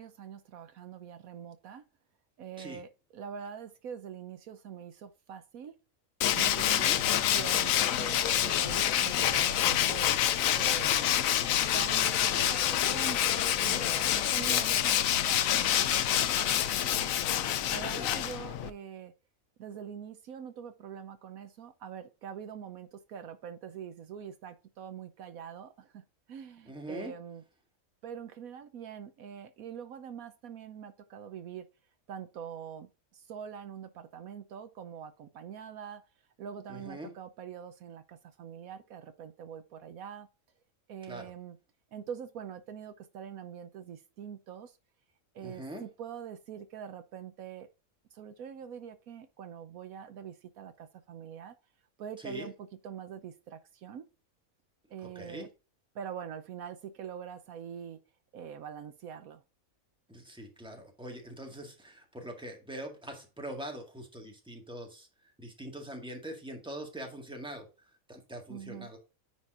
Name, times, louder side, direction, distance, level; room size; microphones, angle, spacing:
voice 1, 0.0-1.9 2.4-5.8 6.3-10.1 10.5-11.1 11.5-17.1 17.7-19.1 19.6-27.4 28.0-31.7 32.1-36.0 36.4-40.3 40.9-41.6 41.9-44.8 45.3-47.7 48.1-51.6 52.0-54.1 54.9-55.5 55.9-58.0 58.3-59.4 68.5-68.9, right 8 dB, 75° right, 1.2 m, -44 dB
Tools, 6.2-18.7, left 11 dB, 70° left, 1.0 m, -27 dB
voice 2, 6.7-7.0 14.4-14.7 18.0-18.2 26.7-27.1 36.7-37.1 41.0-41.3 45.4-45.8 52.2-52.5 55.0-55.5 60.1-65.1 65.4-69.0, right 1 dB, 5° right, 1.8 m, -43 dB
9.6 x 5.0 x 2.6 m
omnidirectional pair, 1.5 m